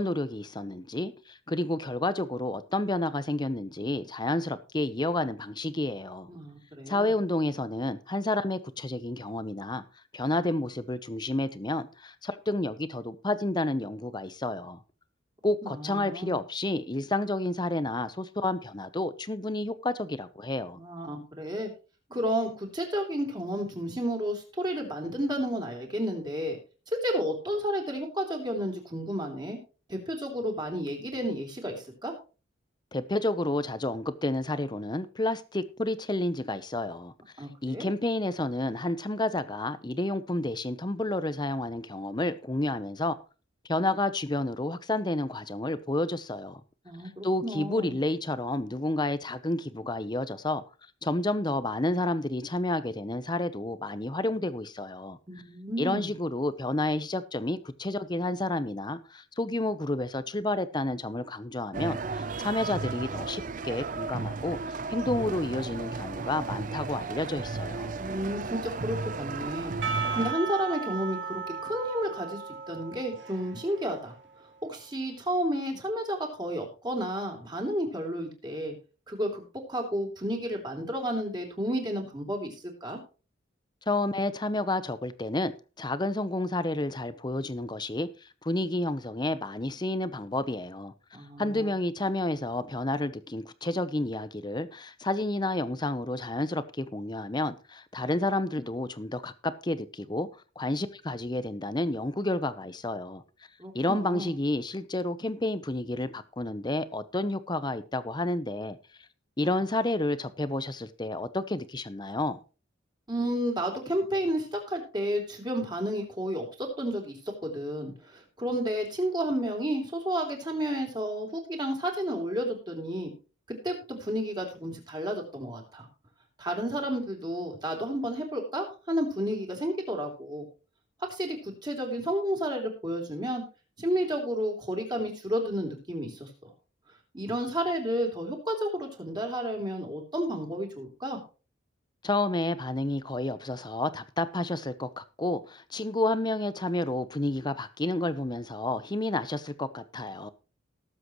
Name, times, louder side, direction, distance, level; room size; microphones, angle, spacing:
voice 1, 0.0-6.3 6.9-9.8 10.1-14.8 15.4-20.8 32.9-37.1 37.6-43.2 43.7-46.6 47.2-50.6 51.0-55.2 55.8-67.9 83.9-85.5 85.8-90.9 91.4-100.3 100.6-103.2 103.7-108.8 109.4-112.4 142.0-150.3, left 2 dB, 20° left, 0.7 m, -30 dB
voice 2, 6.3-7.1 15.6-16.4 20.8-21.7 22.1-26.6 26.9-29.6 29.9-32.1 37.4-37.9 46.8-48.0 55.3-56.1 68.0-69.7 70.1-74.1 74.6-78.7 79.1-83.0 91.1-91.7 103.6-104.3 113.1-123.1 123.5-125.9 126.4-130.4 131.0-133.4 133.8-136.3 137.1-141.2, equal, 20° right, 3.4 m, -31 dB
sound 1, 61.7-70.3, right 3 dB, 40° right, 0.6 m, -34 dB
Percussion / Church bell, 69.8-74.8, right 5 dB, 65° right, 2.4 m, -36 dB
19.0 x 7.7 x 3.1 m
head